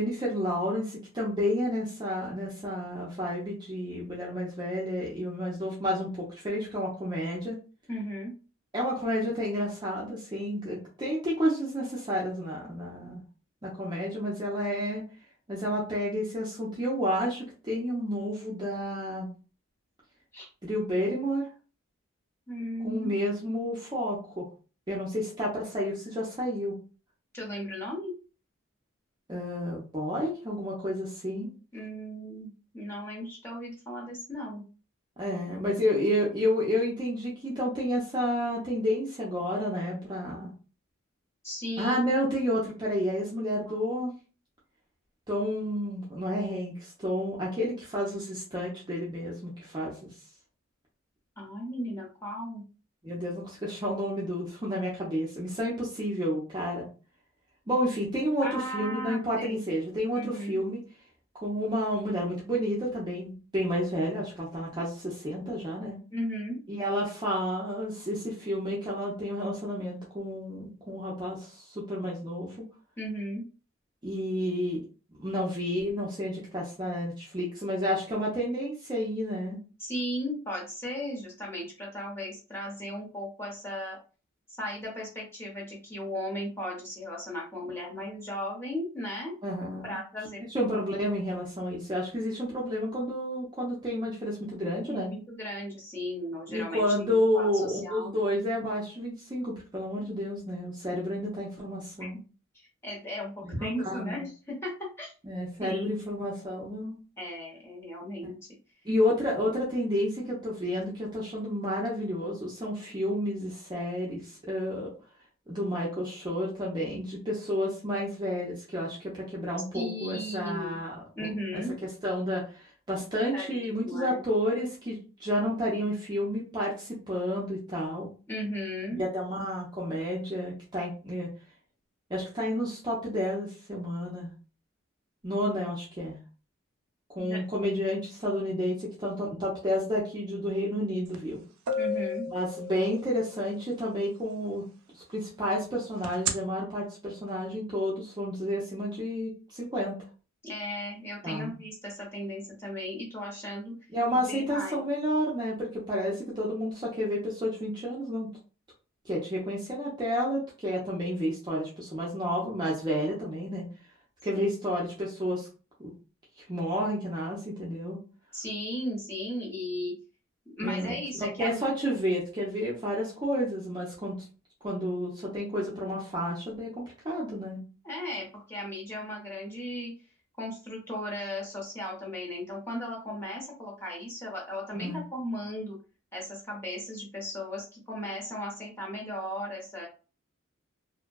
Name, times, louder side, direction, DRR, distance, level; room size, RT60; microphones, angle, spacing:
voice 1, 0.0-7.6 8.7-13.2 13.6-15.0 15.5-19.3 20.6-21.4 22.8-24.5 24.9-26.7 29.3-31.5 35.2-40.5 41.8-44.1 45.3-50.1 53.0-56.9 57.7-60.8 61.3-66.0 66.7-72.6 74.0-74.8 75.2-79.6 89.4-90.0 90.5-95.1 96.5-102.2 103.4-104.2 105.2-107.0 108.8-114.2 114.5-114.9 115.5-121.6 122.0-122.6 122.9-128.1 128.9-131.3 132.1-134.3 135.2-136.2 137.2-141.4 142.3-144.6 145.1-150.0 151.2-151.5 153.9-158.3 159.1-163.7 164.2-165.5 165.8-165.9 166.5-168.0 170.6-174.2 174.6-177.6 184.8-185.0, equal, 20° right, -4 dB, 0.5 m, -30 dB
voice 2, 7.9-8.3 20.3-20.5 22.5-23.1 27.3-28.1 31.7-34.6 41.4-42.1 43.7-43.8 51.4-52.6 58.4-59.6 60.1-60.6 66.1-66.6 73.0-73.4 79.8-84.0 84.5-89.4 89.8-90.4 94.9-98.3 102.0-102.1 102.8-105.1 105.6-106.0 107.2-108.4 119.7-120.8 121.2-121.7 123.3-124.2 128.3-129.0 137.2-137.4 141.8-142.3 150.4-153.7 154.3-154.8 164.3-164.4 168.3-169.9 170.5-171.6 177.8-179.9 180.4-185.8 186.1-189.8, equal, 10° left, -3 dB, 0.8 m, -36 dB
sound 1, 141.1-141.2 141.7-143.4 146.0-146.3, left 1 dB, 85° right, 0.4 m, -31 dB
2.6 x 2.2 x 2.2 m, 0.35 s
head